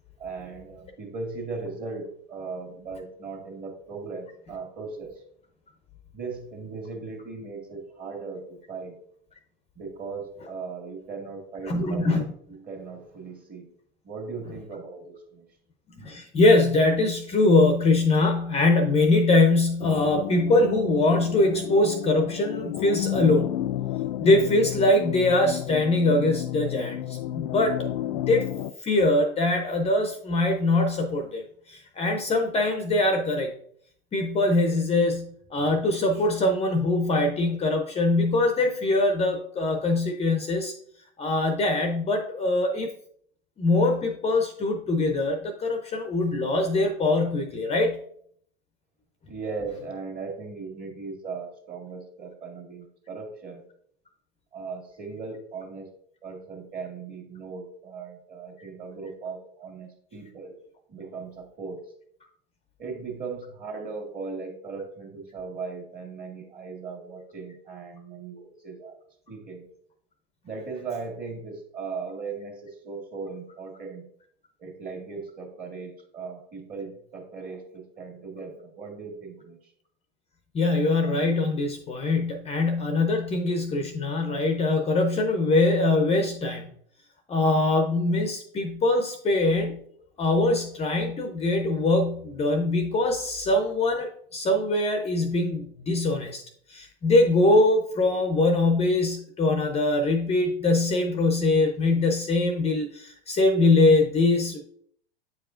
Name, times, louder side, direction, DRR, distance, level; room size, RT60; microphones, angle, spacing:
voice 1, 0.2-5.2 6.1-9.0 9.8-13.7 14.0-15.5 49.3-53.6 54.5-55.9 56.2-60.6 60.9-61.9 62.8-69.0 69.3-69.7 70.4-74.0 74.6-79.6, right 4 dB, 30° right, 1 dB, 1.8 m, -38 dB
voice 2, 11.7-12.2 15.9-23.6 24.2-27.9 28.3-28.5 28.8-33.5 34.1-40.7 41.2-42.9 43.6-48.0 80.5-86.7 87.3-89.8 90.2-96.4 96.7-104.6, left 2 dB, 20° left, 5 dB, 0.7 m, -23 dB
sound 1, 19.8-28.7, left 12 dB, 65° left, 0.5 m, -32 dB
8.3 x 4.8 x 2.5 m, 0.65 s
hypercardioid pair, 105°, 30 cm